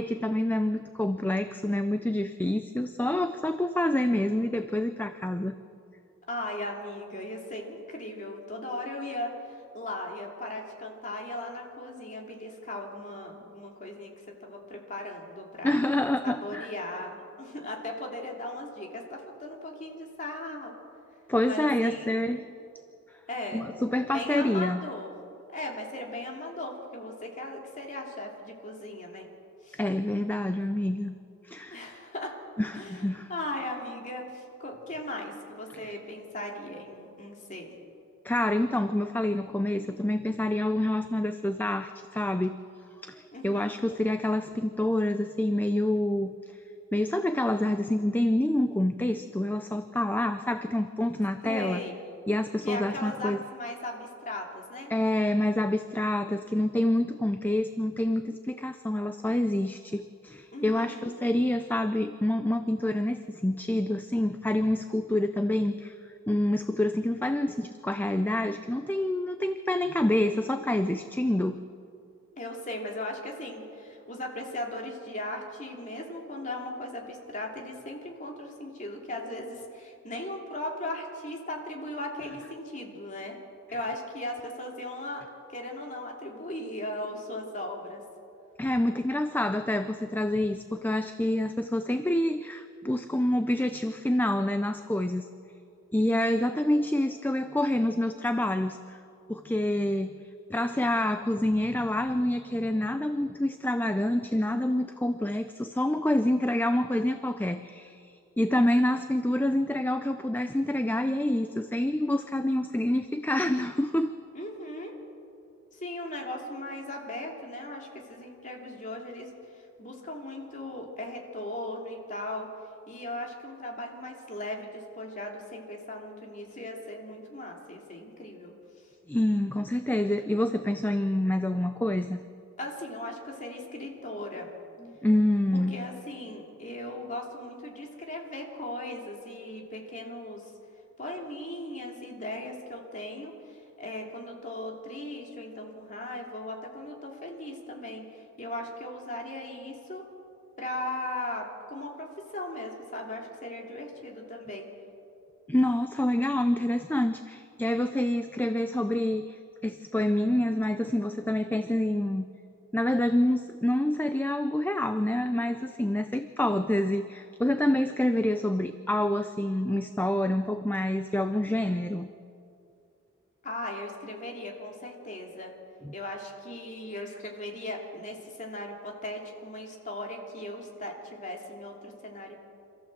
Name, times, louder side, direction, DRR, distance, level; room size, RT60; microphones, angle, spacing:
voice 1, 0.0-5.6 15.6-16.7 21.3-22.4 23.5-24.8 29.8-31.2 31.4-32.0 32.6-33.3 38.2-42.6 43.0-46.4 46.9-51.8 52.3-53.4 54.9-66.0 66.3-71.6 88.6-95.3 95.9-99.0 99.3-108.0 108.4-114.2 129.1-132.2 134.8-135.8 155.5-162.3 162.7-172.1 175.8-175.9, left 1 dB, 10° left, 9 dB, 0.5 m, -27 dB
voice 2, 6.3-14.1 14.4-15.8 16.2-20.8 21.4-22.2 23.3-23.7 24.1-25.1 25.5-29.3 29.6-29.8 31.7-32.3 32.7-37.7 43.3-43.8 51.4-52.0 52.6-54.9 60.5-61.1 72.4-83.4 83.7-85.2 85.5-88.0 114.3-115.0 115.7-119.3 119.8-122.5 122.9-128.5 132.6-134.5 135.5-140.5 141.0-150.0 150.6-154.7 173.4-175.5 175.9-182.4, left 1 dB, 35° left, 1 dB, 2.9 m, -38 dB
26.5 x 14.5 x 7.7 m, 2.6 s
head